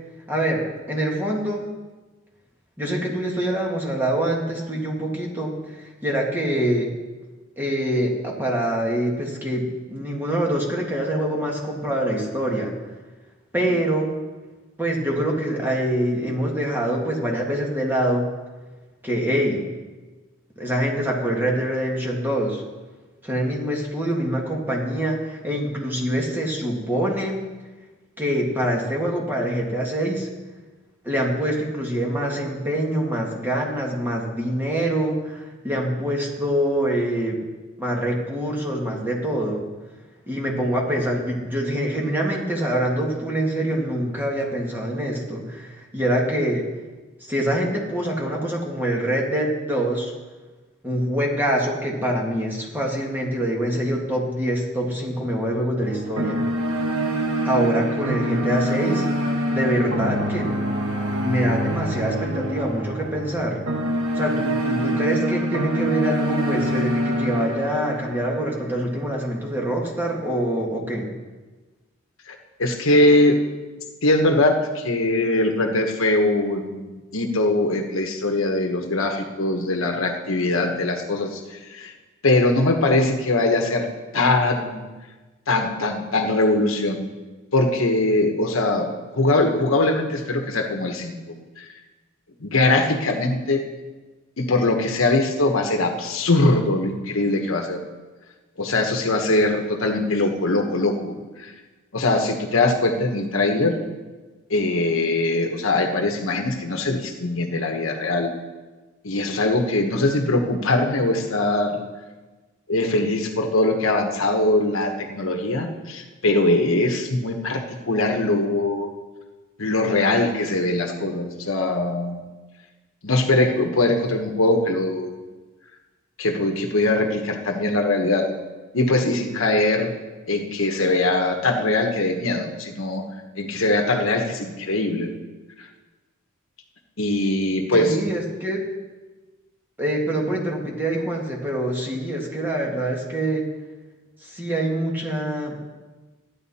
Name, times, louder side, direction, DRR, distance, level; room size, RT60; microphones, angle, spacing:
voice 1, 0.3-1.7 2.8-6.9 7.6-12.7 13.5-14.1 14.8-18.3 19.0-19.6 20.6-22.6 23.2-27.4 28.2-30.3 31.0-37.4 37.8-39.6 40.3-46.7 47.3-50.1 50.8-56.4 57.4-60.5 61.2-63.6 64.2-71.1 137.7-138.6 139.8-143.5 144.2-145.6, right 1 dB, 10° right, -1 dB, 1.9 m, -25 dB
sound 1, 55.8-68.9, equal, 90° right, 1.4 m, -25 dB
voice 2, 72.3-73.4 74.0-81.9 82.2-83.9 84.1-84.9 85.5-87.1 87.5-88.9 89.1-91.6 92.4-93.6 94.4-97.8 98.6-101.5 101.9-103.7 104.5-108.3 109.0-111.8 112.7-118.9 119.6-122.2 123.0-125.1 126.2-128.3 128.7-129.9 130.3-133.0 133.4-135.1 137.0-138.1, left 2 dB, 70° left, 4 dB, 1.2 m, -21 dB
14.0 x 9.7 x 4.3 m, 1.3 s
head